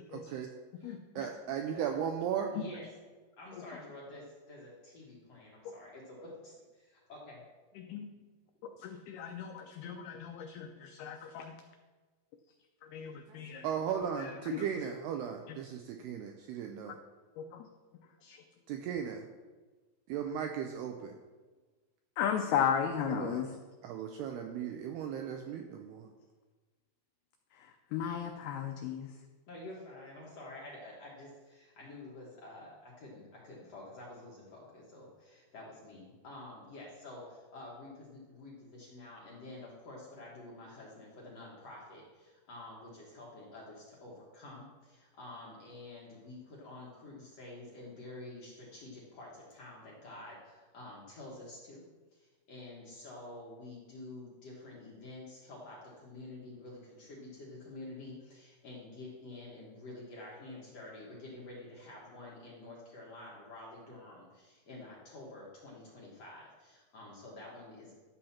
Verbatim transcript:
Okay. Uh, and you got one more? Yes. I'm sorry, Gerald. There's there's a T V playing. I'm sorry. It's a little. Okay. I know what you're doing. I know what you're you're sacrificing for me with me. Oh, hold on, Takina. Hold on. This is Takina. She didn't know. Takina, your mic is open. I'm sorry. Hold on. I was trying to mute. It won't let us mute no more. My apologies. No, you're fine. I'm sorry. I, I, I just I knew it was uh I couldn't I couldn't focus. I was losing focus, so that was me. Um yes, so uh reposition, reposition now, and then of course what I do with my husband for the nonprofit, um, which is helping others to overcome. Um, and we put on crusades in very strategic parts of town that God um tells us to. And so we do different events, help out the community, really contribute to the community, and get in and really get our hands dirty. We're getting ready to have one in North Carolina, Raleigh, Durham, in October of twenty twenty-five. Um, so that one is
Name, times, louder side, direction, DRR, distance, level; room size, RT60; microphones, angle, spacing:
voice 1, 0.1-0.5 1.2-2.5 13.3-16.9 18.7-19.3 20.1-21.2 23.1-23.4 23.8-26.1, right 8 dB, 85° right, 4 dB, 2.3 m, -36 dB
voice 2, 0.8-1.4 2.6-2.7 3.5-3.6 5.7-5.8 7.8-8.1 8.6-11.5 12.8-13.7 14.2-14.7 15.5-15.6 16.9-17.0 17.4-17.7 18.2-18.4 22.2-23.5 27.5-29.2, left 8 dB, 90° left, 5 dB, 2.2 m, -36 dB
voice 3, 2.5-2.9 3.4-7.4 29.5-51.8 52.1-67.9, left 2 dB, 55° left, -4 dB, 1.9 m, -49 dB
12.0 x 7.8 x 4.3 m, 1.3 s
omnidirectional pair, 5.3 m